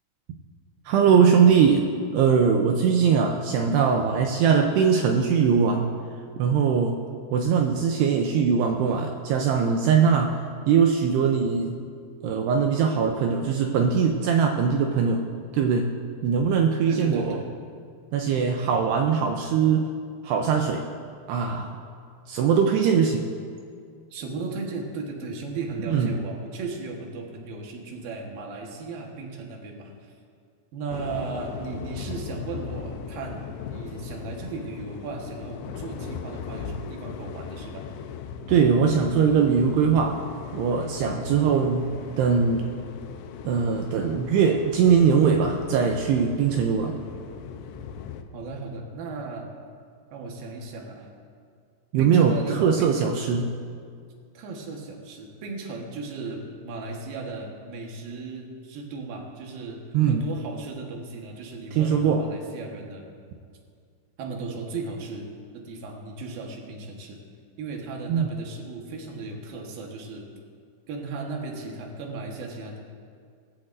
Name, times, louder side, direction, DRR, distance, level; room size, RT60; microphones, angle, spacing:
voice 1, 0.9-1.8 2.1-5.9 6.4-7.0 7.3-10.4 10.7-11.8 12.2-15.2 15.5-15.9 16.2-17.4 18.1-19.9 20.2-20.8 21.3-21.8 22.3-23.3 25.9-26.1 38.5-40.2 40.5-41.9 42.2-42.7 43.4-47.0 51.9-53.5 59.9-60.2 61.7-62.2 68.1-68.3, right 6 dB, 85° right, 3 dB, 2.4 m, -21 dB
voice 2, 16.9-17.5 24.1-30.1 30.7-37.9 48.3-49.5 50.1-51.1 52.0-53.1 54.3-63.1 64.2-67.2 67.6-70.3 70.9-72.8, right 3 dB, 65° right, 1 dB, 2.6 m, -36 dB
sound 1, 30.9-48.2, left 6 dB, 80° left, 2.8 m, -38 dB
20.5 x 15.0 x 2.6 m, 2.2 s
omnidirectional pair, 5.6 m